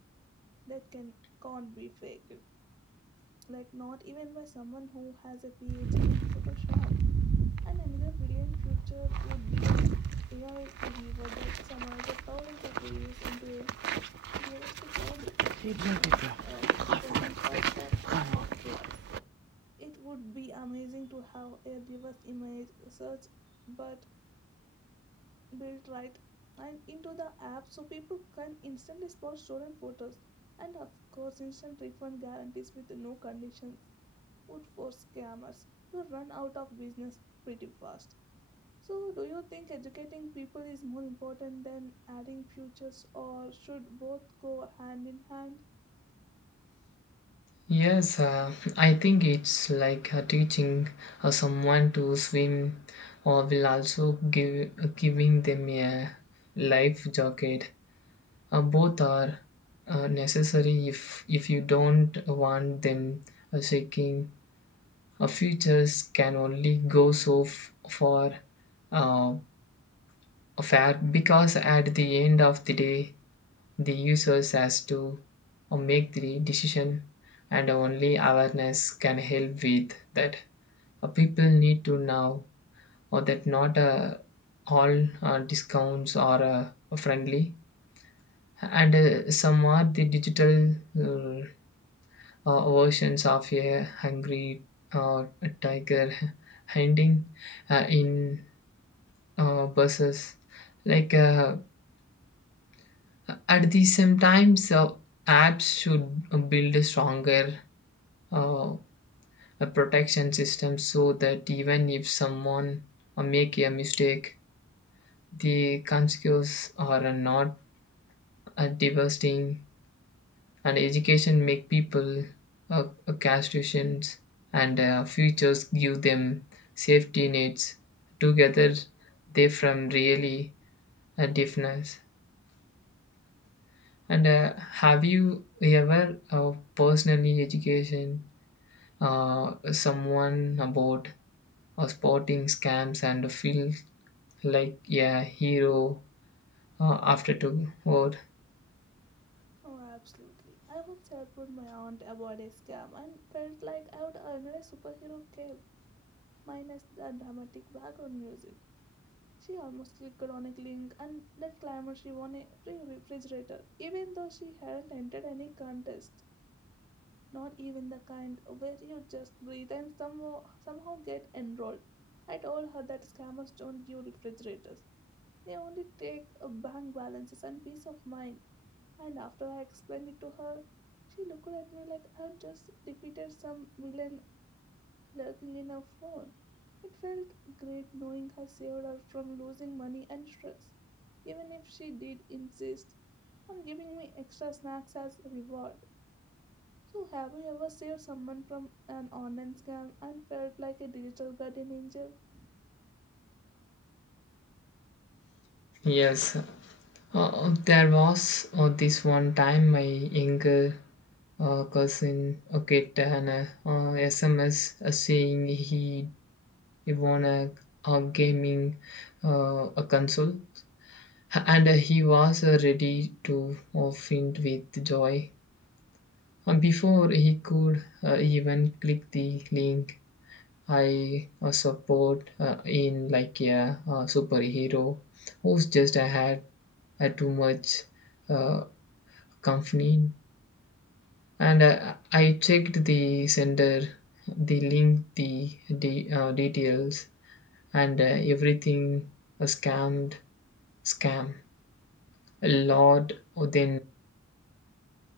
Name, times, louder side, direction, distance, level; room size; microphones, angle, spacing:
voice 1, 0.7-1.1 1.4-2.4 3.5-6.9 7.6-9.9 10.3-13.7 14.4-15.3 16.0-17.9 18.6-18.9 19.8-23.3 23.7-24.0 25.5-26.1 26.6-30.1 30.6-30.9 31.1-33.8 34.5-35.6 35.9-37.2 37.5-38.1 38.9-45.6 149.6-155.6 156.4-158.5 159.5-166.1 167.3-171.8 172.3-174.8 175.5-178.4 179.0-180.6 181.2-184.2 185.1-186.3 187.0-190.5 191.2-192.8 193.5-195.7 196.9-202.4, right 2 dB, 20° right, 1.0 m, -44 dB
sound 1, 5.7-19.2, right 7 dB, 55° right, 0.3 m, -32 dB
voice 2, 47.7-56.2 56.6-57.7 58.5-59.4 59.9-63.2 63.5-64.3 65.2-68.4 68.9-69.4 70.6-73.1 73.8-75.2 75.7-77.1 77.5-80.4 81.0-82.4 83.1-84.2 84.7-87.6 88.6-91.5 92.5-94.6 94.9-96.3 96.7-98.4 99.4-101.6 103.3-105.0 105.3-107.6 108.3-108.8 109.6-112.8 113.2-114.2 115.4-117.5 118.6-119.6 120.6-122.3 122.7-124.2 124.5-126.4 126.8-127.7 128.2-128.9 129.3-130.5 131.2-132.0 134.1-138.2 139.0-141.1 141.8-143.8 144.4-146.0 146.8-148.2 205.8-206.6 207.1-210.8 211.4-216.1 216.9-217.5 217.8-220.4 220.9-221.0 221.3-225.3 226.5-229.9 230.7-235.0 235.4-236.4 237.0-237.8 238.3-238.7 239.4-240.1 241.4-243.9 244.3-247.0 247.7-249.1 249.4-250.2 250.9-251.4 252.4-253.8, left 4 dB, 65° left, 0.8 m, -25 dB
7.9 x 6.9 x 3.4 m
head